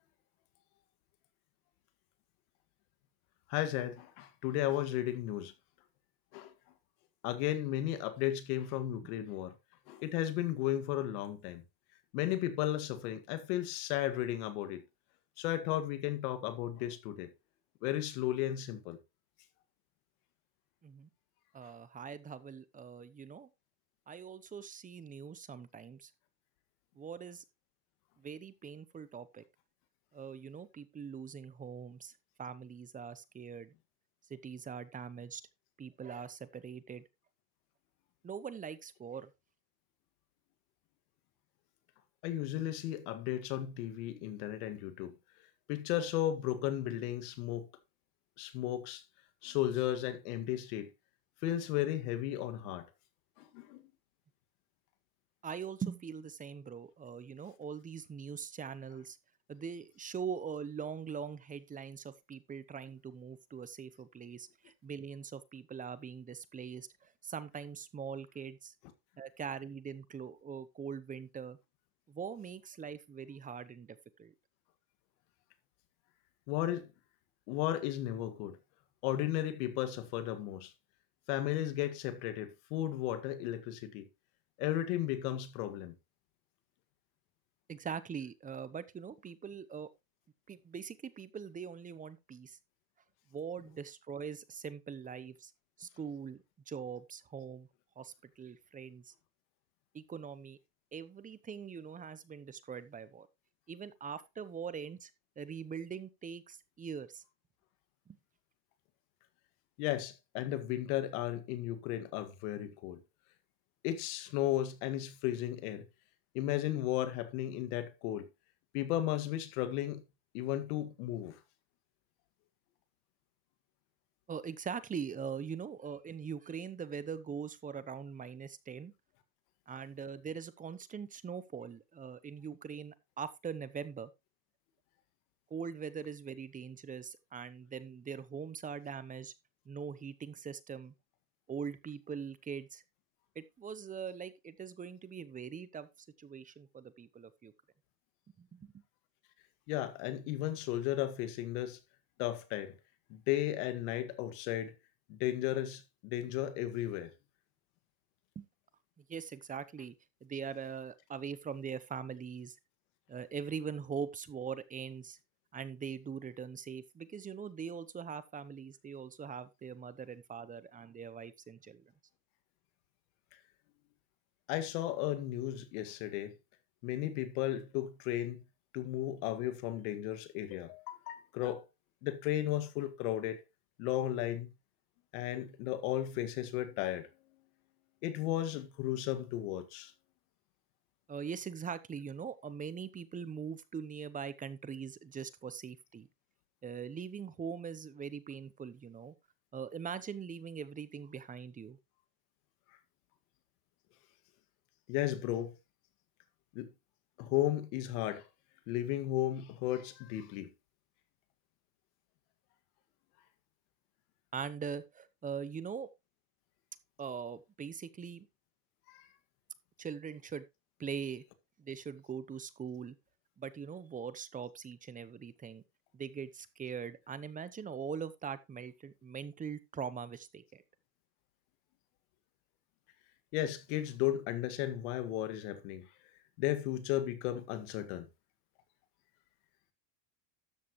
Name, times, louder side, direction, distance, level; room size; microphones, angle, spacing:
voice 1, 3.5-5.5 6.3-6.5 7.2-9.6 9.9-11.6 12.1-14.8 15.4-17.3 17.8-19.0 42.2-45.2 45.7-47.7 48.4-49.0 49.4-50.9 51.4-52.9 53.4-53.8 76.5-76.9 77.5-78.6 79.0-80.7 81.3-84.1 84.6-85.9 109.8-113.0 113.8-115.8 116.3-118.3 118.7-120.0 120.3-121.4 149.7-151.8 152.2-152.7 153.1-154.7 155.1-157.1 174.5-176.3 176.8-178.4 178.7-181.6 182.0-183.4 183.8-184.5 185.1-187.1 188.0-189.9 204.9-205.5 206.6-206.7 207.2-208.2 208.7-210.5 218.9-219.1 233.3-235.9 236.4-238.1, left 13 dB, 65° left, 2.0 m, -34 dB
voice 2, 21.5-23.5 24.1-26.1 26.9-27.4 28.2-29.4 30.1-32.1 32.4-33.7 34.3-35.4 35.8-37.0 38.2-39.3 55.4-59.2 59.5-68.7 69.2-71.6 72.1-74.3 87.7-89.9 90.5-92.6 93.3-95.5 95.8-97.7 98.0-99.1 99.9-100.6 100.9-103.3 103.7-105.1 105.4-107.2 108.1-108.2 124.3-128.9 129.7-134.1 135.5-139.3 139.7-140.9 141.5-142.8 143.3-145.9 146.2-147.5 148.4-148.7 158.3-158.5 159.1-159.9 160.2-162.6 163.1-165.2 165.5-171.8 191.1-196.1 196.6-199.1 199.5-201.8 214.3-215.9 217.0-218.3 219.8-220.4 220.8-221.2 221.6-223.0 223.4-225.6 225.9-230.6, right 7 dB, 15° right, 0.8 m, -42 dB
13.0 x 7.4 x 3.1 m
supercardioid pair, 125°, 49 cm